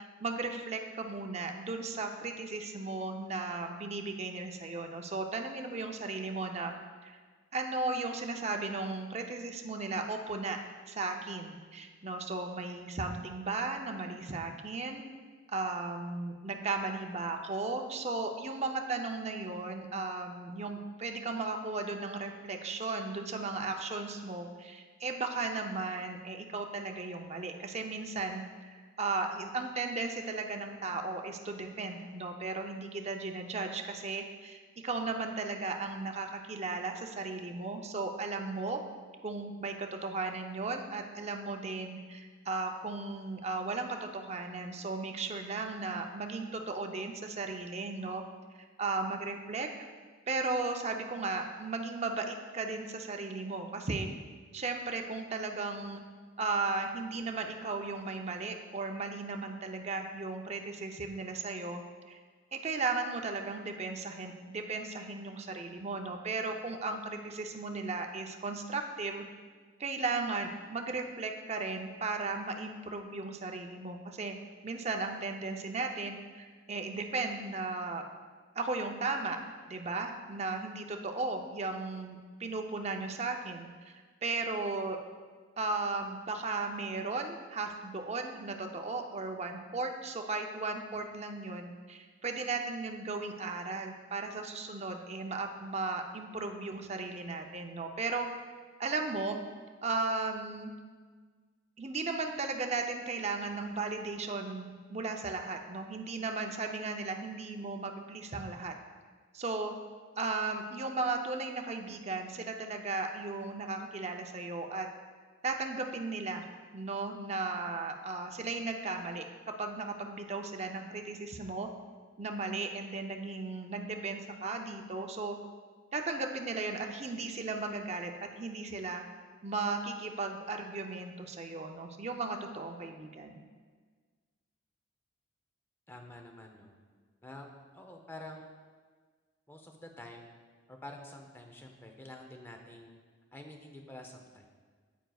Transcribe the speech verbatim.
mag-reflect ka muna dun sa criticism mo na binibigay nila sa'yo 'no. So tanungin mo yung sarili mo na, ano yung sinasabi nung kritisismo nila o puna sa akin 'no. So may something ba na mali sa'kin? Um, nagkamali ba ako? So yung mga tanong na yun, um, yung puwede kang makakuha dun ng reflection dun sa mga actions mo, eh, baka naman, eh, ikaw talaga yung mali. Kasi minsan, ah, i ang tendency talaga ng tao is to defend 'no, pero hindi kita jina-judge kasi ikaw naman talaga ang nakakakilala sa sarili mo. So alam mo kung may katotohanan yun at alam mo din, ah, kung, ah, walang katotohanan. So make sure lang na maging totoo din sa sarili 'no, ah, mag-reflect. Pero sabi ko nga, maging mabait ka din sa sarili mo kasi siyempre kung talagang, ah, hindi naman ikaw yung may mali or mali naman talaga yung criticism nila sa'yo, eh, kailangan mo talagang depensahin depensahin yung sarili mo 'no. Pero kung ang kritisismo nila is constructive, kailangan mag-reflect ka rin para ma-improve yung sarili mo. Kasi minsan ang tendency natin, eh, i-defend na ako yung tama, 'di ba? Na hindi totoo yang pinupuna niyo sa'kin. Pero, um, baka meron half doon na totoo or one-fourth. So kahit one-fourth lang yun, puwede natin yun gawing aral para sa susunod, eh, maap ma-improve yung sarili natin 'no. Pero alam mo, um, hindi naman talaga natin kailangan ng validation mula sa lahat 'no. Hindi naman sabi nga nila, hindi mo mapi-please ang lahat. So, um, yung mga tunay na kaibigan, sila talaga yung nakakakilala sa'yo at tatanggapin nila 'no na, ah, sila yung nagkamali kapag nakapagbitaw sila ng kritisismo na mali and then naging nagdepensa ka dito. So, tatanggapin nila yun at hindi sila magagalit at hindi sila makikipag-argumento sa'yo 'no. So, yung mga totoong kaibigan. Tama naman 'no. Um, oo, parang most of the time or parang sometimes siyempre kailangan din nating I mean hindi pala sometimes.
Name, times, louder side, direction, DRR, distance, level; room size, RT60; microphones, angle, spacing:
voice 1, 0.0-6.7 7.0-7.2 7.5-10.6 10.9-15.0 15.5-28.4 29.0-38.8 39.2-48.2 48.8-49.8 50.3-54.1 54.5-56.0 56.4-61.8 62.1-62.2 62.5-69.2 69.8-74.4 74.6-78.0 78.5-79.4 79.7-85.0 85.6-98.3 98.8-99.4 99.8-100.7 101.8-108.7 109.3-109.7 110.2-114.9 115.4-116.4 116.7-121.7 122.2-125.4 125.9-129.0 129.4-133.4, right 3 dB, 35° right, 4 dB, 0.6 m, -36 dB
voice 2, 135.9-136.7 137.2-137.5 137.7-138.5 139.5-140.3 140.7-143.0 143.3-144.5, left 1 dB, 10° left, 3 dB, 0.7 m, -48 dB
9.1 x 9.0 x 2.3 m, 1.5 s
head